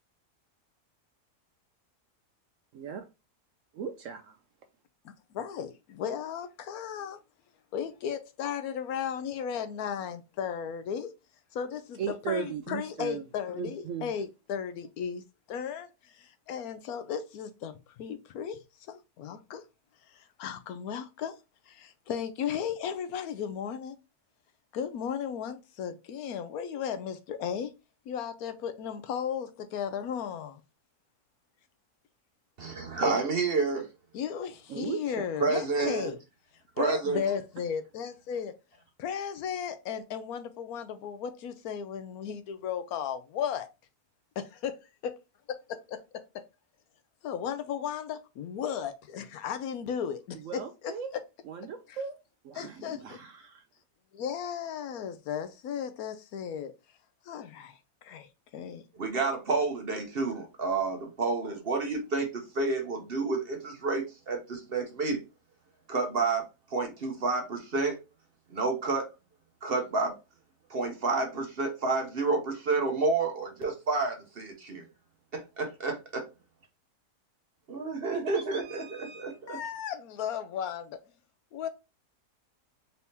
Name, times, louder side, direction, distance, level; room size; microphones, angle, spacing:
voice 1, 2.7-3.1 3.7-4.4 12.0-13.2 13.6-14.1 34.7-35.1 50.3-51.1 51.5-52.2 52.4-53.6 78.1-79.4, right 6 dB, 70° right, 0.8 m, -37 dB
voice 2, 5.0-7.2 7.7-11.1 11.5-15.2 15.5-19.6 20.1-21.4 21.7-24.0 24.7-27.7 28.1-30.6 34.1-36.2 36.8-38.5 39.0-43.7 44.4-45.2 45.5-46.0 46.3-46.4 47.2-51.2 51.9-52.0 52.6-53.2 54.1-56.7 57.2-58.8 79.5-81.0 81.5-81.7, left 8 dB, 75° left, 1.0 m, -35 dB
voice 3, 32.6-33.9 35.4-36.1 36.8-37.2 59.0-65.2 65.9-68.0 68.5-69.1 69.6-70.2 70.7-74.8 75.3-76.2 77.7-79.6, right 3 dB, 45° right, 0.9 m, -30 dB
4.1 x 3.4 x 2.8 m
omnidirectional pair, 1.7 m